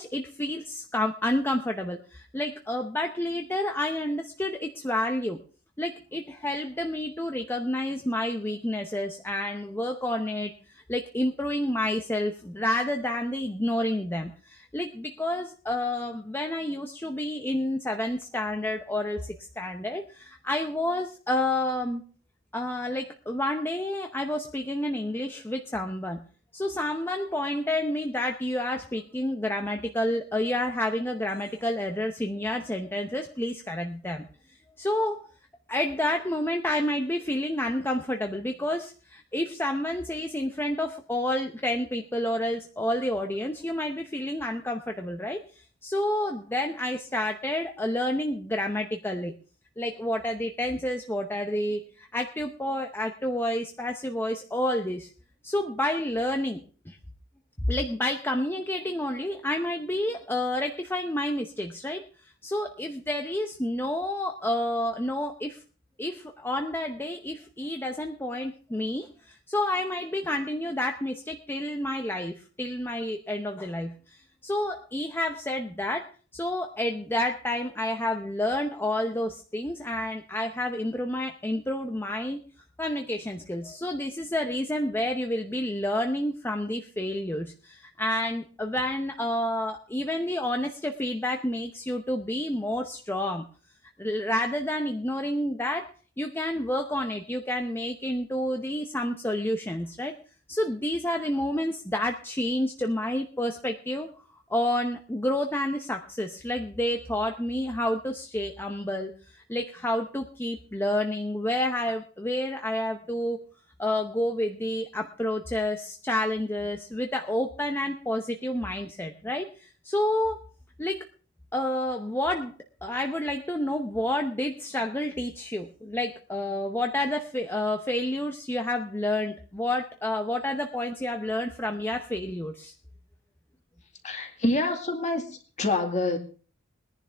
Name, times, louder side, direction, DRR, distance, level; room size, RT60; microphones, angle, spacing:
voice 1, 0.0-5.4 5.8-22.0 22.5-26.2 26.5-34.3 34.8-35.3 35.7-45.4 45.8-49.4 49.8-55.1 55.4-57.0 57.7-65.6 66.0-82.4 82.8-93.5 94.0-95.9 96.2-100.1 100.5-104.1 104.5-113.5 113.8-120.4 120.8-121.1 121.5-122.5 122.8-132.7, left 1 dB, 10° left, 4 dB, 0.7 m, -29 dB
voice 2, 134.0-135.3 135.6-136.2, left 2 dB, 35° left, 5 dB, 2.0 m, -26 dB
20.5 x 10.5 x 3.4 m, 0.38 s
head